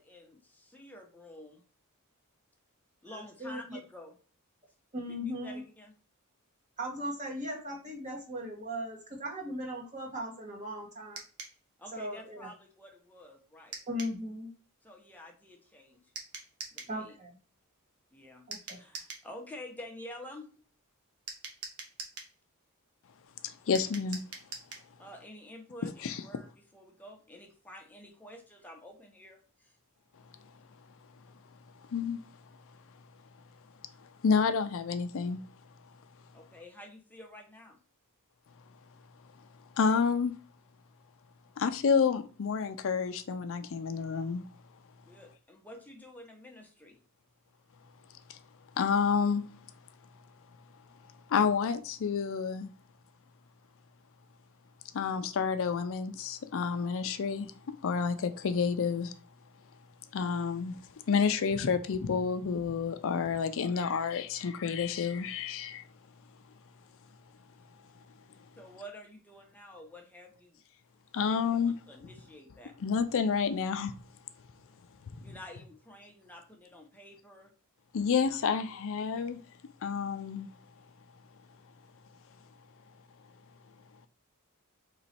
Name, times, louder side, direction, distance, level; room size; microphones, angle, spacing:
voice 1, 0.0-1.7 3.0-4.2 5.2-5.9 11.8-13.8 14.8-16.1 16.7-17.1 18.1-20.5 25.0-29.8 36.3-37.8 45.1-47.0 68.6-70.6 71.9-72.7 75.2-77.5 78.3-78.4, left 1 dB, 10° left, 0.8 m, -49 dB
voice 2, 3.0-3.8 4.9-5.6 6.8-11.2 11.9-12.5 13.9-14.5 16.9-17.3 18.5-18.6, equal, 35° right, 1.4 m, -38 dB
sound 1, 11.1-11.6 13.7-14.2 16.1-16.9 18.5-19.3 21.3-22.3 23.7-24.9, right 4 dB, 85° right, 1.1 m, -43 dB
voice 3, 23.4-24.2 25.8-26.2 31.9-32.2 34.0-35.4 39.8-40.3 41.6-44.4 48.3-48.4 48.8-49.5 51.3-52.7 54.9-59.1 60.1-60.8 61.1-65.9 71.1-71.8 72.8-73.9 75.1-75.2 77.9-79.4 79.8-80.5, left 6 dB, 65° left, 0.4 m, -29 dB
4.0 x 3.0 x 4.1 m
head